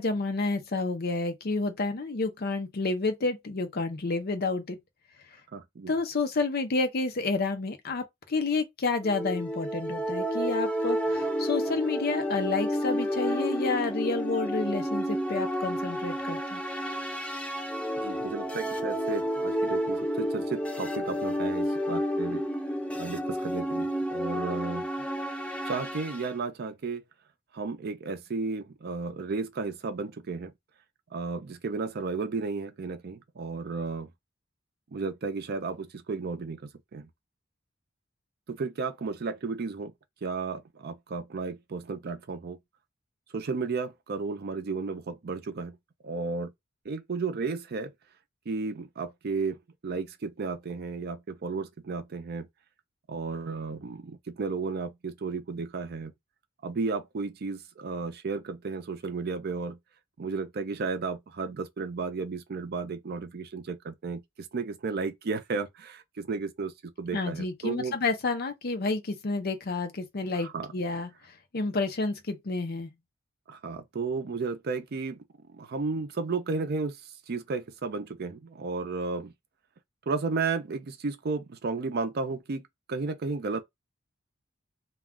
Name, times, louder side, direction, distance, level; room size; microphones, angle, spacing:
voice 1, 0.0-4.8 5.9-16.6 67.1-71.1 71.5-72.9, left 3 dB, 50° left, 0.6 m, -30 dB
voice 2, 5.5-5.9 17.9-22.4 23.0-24.9 25.7-27.0 27.5-30.5 31.1-34.1 34.9-37.1 38.5-39.9 40.2-42.6 43.3-45.8 46.0-46.5 46.8-47.9 48.5-52.5 53.1-56.1 56.6-59.8 60.2-64.2 64.5-68.0 70.3-70.7 73.5-75.2 75.5-77.0 77.3-79.3 80.1-82.6 82.9-83.6, right 4 dB, 50° right, 0.5 m, -33 dB
sound 1, 9.0-26.3, equal, 5° left, 0.4 m, -30 dB
2.3 x 2.3 x 3.5 m
head